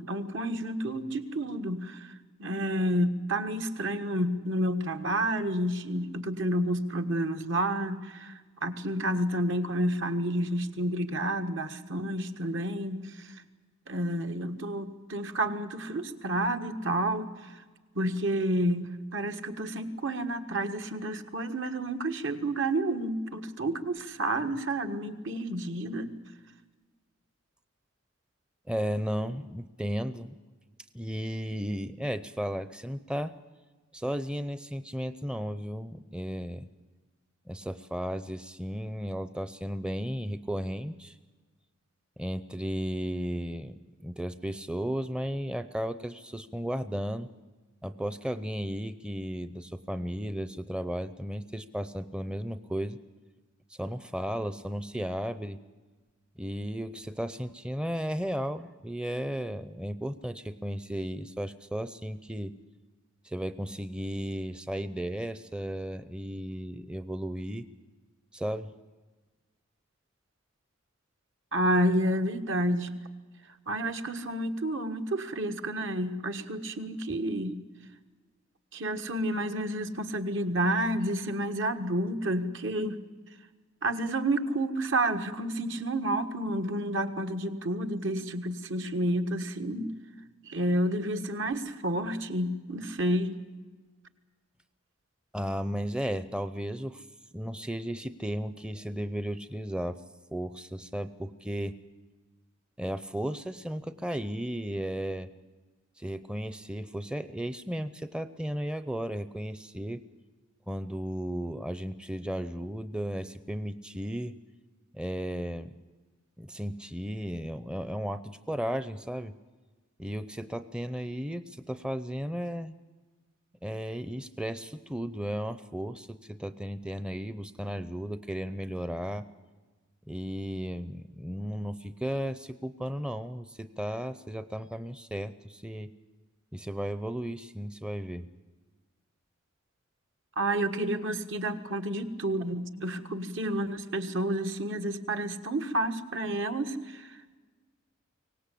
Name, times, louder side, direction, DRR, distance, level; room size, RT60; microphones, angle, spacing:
voice 1, 0.0-2.1 2.4-13.4 13.9-17.6 17.9-26.1 71.5-72.9 73.7-77.6 78.7-83.0 83.8-89.9 90.4-93.4 140.4-147.4, right 1 dB, 70° right, 7 dB, 1.6 m, -30 dB
voice 2, 28.7-30.3 30.9-33.3 33.9-36.7 37.5-41.2 42.2-47.3 47.8-53.0 53.7-55.6 56.4-62.5 63.2-67.6 68.3-68.7 95.3-97.0 97.3-100.0 100.3-101.8 102.8-105.3 106.0-110.0 110.7-114.3 114.9-115.7 116.4-119.3 120.0-122.7 123.6-129.2 130.1-135.9 136.5-138.3, equal, 5° right, 11 dB, 0.6 m, -34 dB
24.0 x 18.0 x 8.5 m, 1.3 s
head